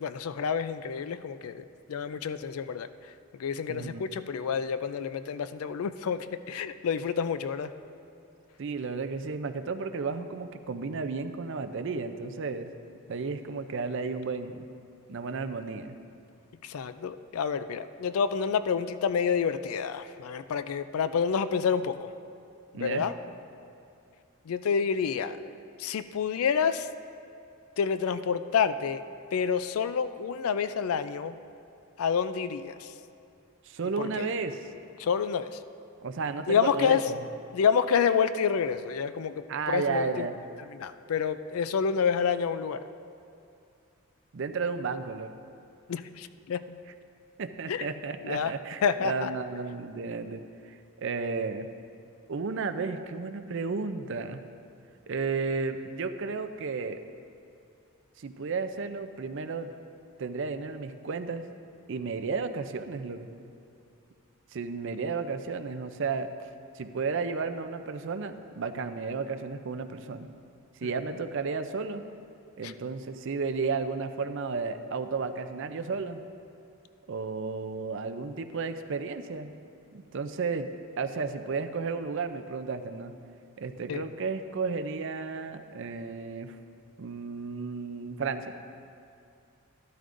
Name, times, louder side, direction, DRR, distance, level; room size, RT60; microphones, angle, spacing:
voice 1, 0.0-7.7 16.6-22.1 22.8-23.1 24.5-25.4 25.8-26.9 27.8-29.0 29.3-31.4 32.0-32.9 34.0-34.3 35.0-35.6 36.5-37.1 37.5-40.3 40.7-42.8 45.9-46.6 47.7-47.9 48.2-48.5 48.8-49.3 70.8-70.9 72.6-72.7 83.9-84.0, left 6 dB, 80° left, 12 dB, 0.4 m, -28 dB
voice 2, 3.7-4.0 8.6-12.7 13.1-14.6 15.1-16.0 22.7-23.0 33.6-34.7 36.0-37.2 39.5-40.4 44.3-45.3 47.4-51.7 52.3-54.4 55.1-57.0 58.2-59.7 60.2-61.4 61.9-63.3 64.5-66.5 66.7-70.3 70.8-72.0 72.6-76.2 77.1-79.5 79.9-80.7 81.0-83.1 83.6-86.6 87.0-88.5, right 4 dB, 60° right, 9 dB, 0.5 m, -33 dB
12.5 x 12.0 x 2.5 m, 2.5 s
head